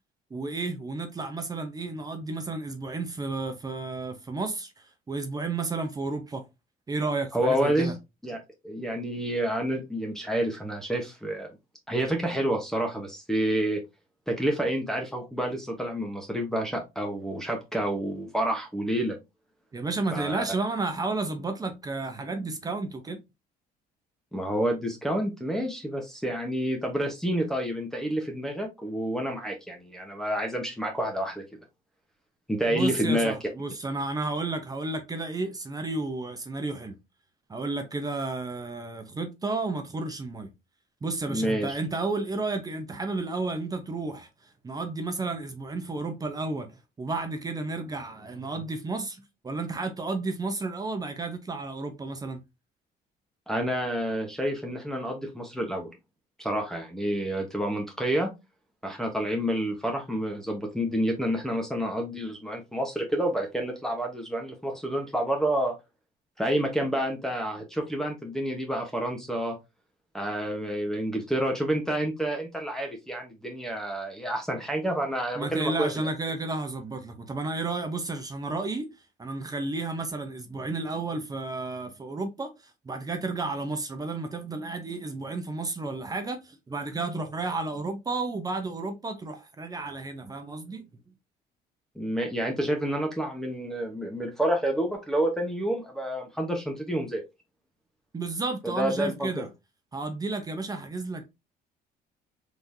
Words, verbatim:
وايه، ونطلع مثلا ايه، نقضي مثلا اسبوعين في في في مصر، واسبوعين مثلا في اوروبا. ايه رأيك في هو حاجة زي اولا كده؟ يعني يعني انا مش عارف، انا شايف هي فكره حلوه الصراحه، بس تكلفه ايه؟ انت عارف اخوك بقى لسه طالع من مصاريف بقى، شقه وشبكه وفرح وليله. يا باشا ما تقلقش بقى، انا هحاول اظبط لك آه، حاجات ديسكاونت وكده. ما هو الديسكاونت ماشي، بس يعني طب رسيني، طيب انت ايه اللي في دماغك و... وانا معاك، يعني انا بقى عايز امشي معاك واحده واحده كده. انت ايه اللي في بص يا دماغك صاحبي، يعني؟ بص انا انا هقول لك هقول لك كده ايه سيناريو سيناريو حلو. هقول لك كده خطة وما تخرش المية. بص يا باشا، انت ماشي. انت اول ايه رأيك، انت حابب الاول ان انت تروح نقضي مثلا اسبوعين في اوروبا الاول، وبعد كده نرجع نقضي في مصر، ولا انت حابب تقضي في مصر الاول بعد كده تطلع على اوروبا مثلا؟ انا شايف ان احنا نقضي في مصر الاول بصراحه، يعني تبقى منطقيه. احنا طالعين من الفرح مظبطين دنيتنا ان احنا مثلا نقضي اسبوعين في مصر كده، وبعد كده نطلع بعد الاسبوعين اللي في مصر دول نطلع بره في اي مكان بقى. انت هتشوف لي بقى انت الدنيا دي بقى، فرنسا، آه، انجلترا، شوف انت انت انت اللي عارف يعني الدنيا ايه احسن حاجه، فانا ما بكلم اخويا تقلقش، في انا الاخر. كده كده هظبط لك. طب انا ايه رايك، بص عشان انا رايي انا نخليها مثلا اسبوعين الاول في في اوروبا، وبعد كده ترجع على مصر، بدل ما تفضل قاعد ايه اسبوعين في مصر ولا حاجه، وبعد كده تروح رايح على اوروبا، وبعد اوروبا تروح راجع على هنا. فاهم قصدي؟ م- يعني انت شايف ان انا اطلع من من الفرح يا دوبك اللي هو تاني يوم ابقى محضر شنطتي ومذاكر؟ بالظبط، ده انا ده شايف المنطق. كده. هقضي لك يا باشا، هحجز لك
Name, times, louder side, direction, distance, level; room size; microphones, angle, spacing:
voice 1, 0.3-6.4 6.9-7.9 19.7-23.2 32.7-37.0 37.5-40.5 41.0-44.3 44.6-52.4 75.4-78.9 79.2-90.8 98.1-99.5 99.9-101.3, right 3 dB, 20° right, 0.7 m, -32 dB
voice 2, 7.3-7.9 8.2-8.4 8.6-11.5 11.9-13.8 14.3-19.2 20.1-20.4 24.3-31.4 32.5-33.3 41.3-41.8 53.5-55.9 56.4-58.3 58.8-65.7 66.4-69.6 70.1-76.1 92.0-97.2 98.6-99.4, right 1 dB, 5° left, 0.9 m, -29 dB
3.6 x 3.1 x 2.6 m
cardioid pair, 110°, 17 cm